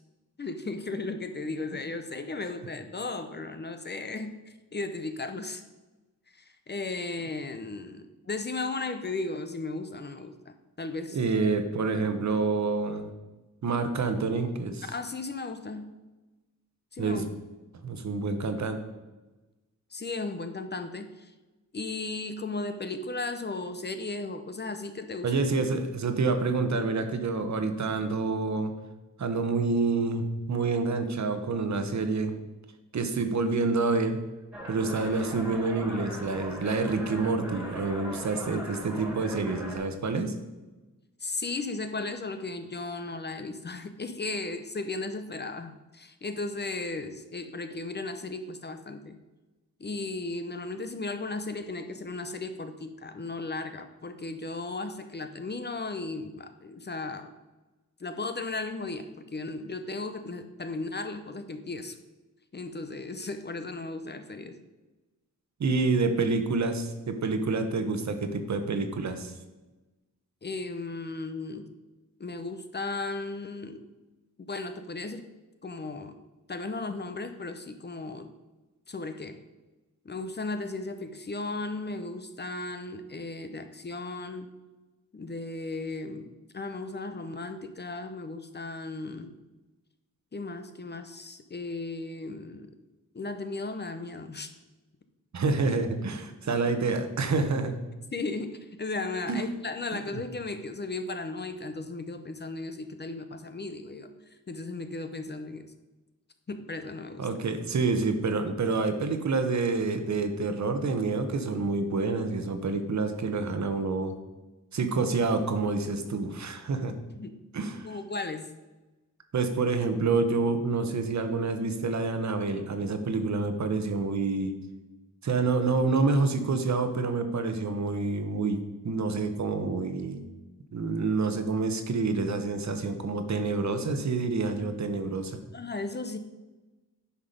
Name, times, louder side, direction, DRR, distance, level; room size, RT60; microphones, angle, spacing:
voice 1, 0.4-5.6 6.3-11.3 14.9-15.9 16.9-17.2 19.9-21.3 21.7-25.3 41.2-49.2 49.8-57.3 58.0-62.0 62.5-64.6 70.4-71.7 72.2-73.8 74.5-75.2 75.6-76.2 76.5-78.3 78.9-79.4 80.0-84.5 85.1-89.3 90.3-92.7 93.1-94.5 98.1-104.1 104.5-105.7 106.5-107.3 117.1-117.3 117.8-118.6 135.5-136.2, left 3 dB, 30° left, 9 dB, 0.6 m, -36 dB
voice 2, 11.1-13.1 13.6-14.8 17.0-17.3 17.8-18.8 25.2-28.7 29.2-32.4 32.9-34.2 34.7-40.3 65.6-69.3 95.3-97.7 99.3-99.4 100.1-100.2 107.2-114.1 114.7-116.9 117.5-117.9 119.3-124.5 125.2-130.2 130.7-135.4, right 3 dB, 55° right, 8 dB, 1.1 m, -28 dB
sound 1, 34.5-39.8, equal, 5° right, 2.2 m, -39 dB
10.0 x 5.8 x 5.1 m, 1.1 s
wide cardioid pair, 155°, 33 cm